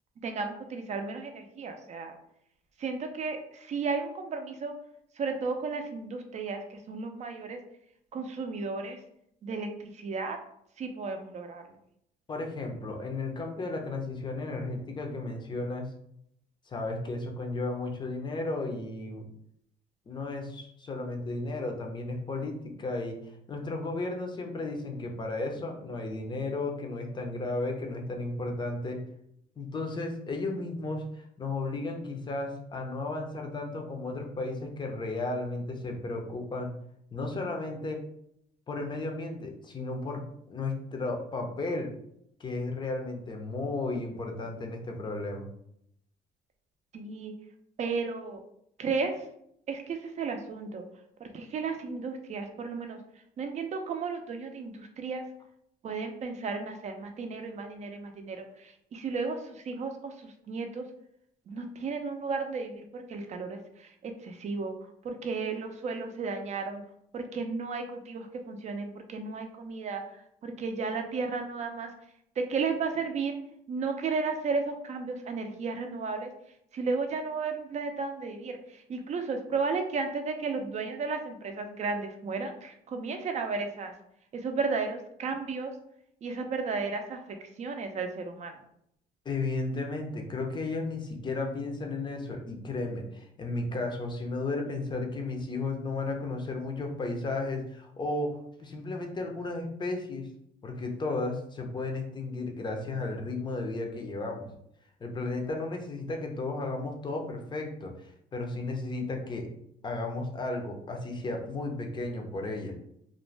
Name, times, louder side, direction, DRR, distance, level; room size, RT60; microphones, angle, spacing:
voice 1, 0.2-2.1 2.8-4.7 5.2-7.6 8.1-9.0 9.4-10.4 10.8-11.6 46.9-47.3 47.8-48.4 48.8-49.2 49.7-50.8 51.2-53.0 53.4-55.2 55.8-60.8 61.5-64.7 65.0-66.8 67.1-70.0 70.4-71.9 72.4-73.4 73.7-76.3 76.7-83.9 84.3-85.7 86.2-88.6, right 4 dB, 40° right, 5 dB, 0.5 m, -34 dB
voice 2, 12.3-15.9 16.7-19.3 20.1-29.0 29.6-36.7 37.1-38.0 38.7-40.2 40.5-41.9 42.4-45.4 89.3-100.3 100.6-104.5 105.0-109.5 109.8-112.7, left 2 dB, 25° left, 3 dB, 0.5 m, -34 dB
2.5 x 2.1 x 3.1 m, 0.73 s
cardioid pair, 110°, 17 cm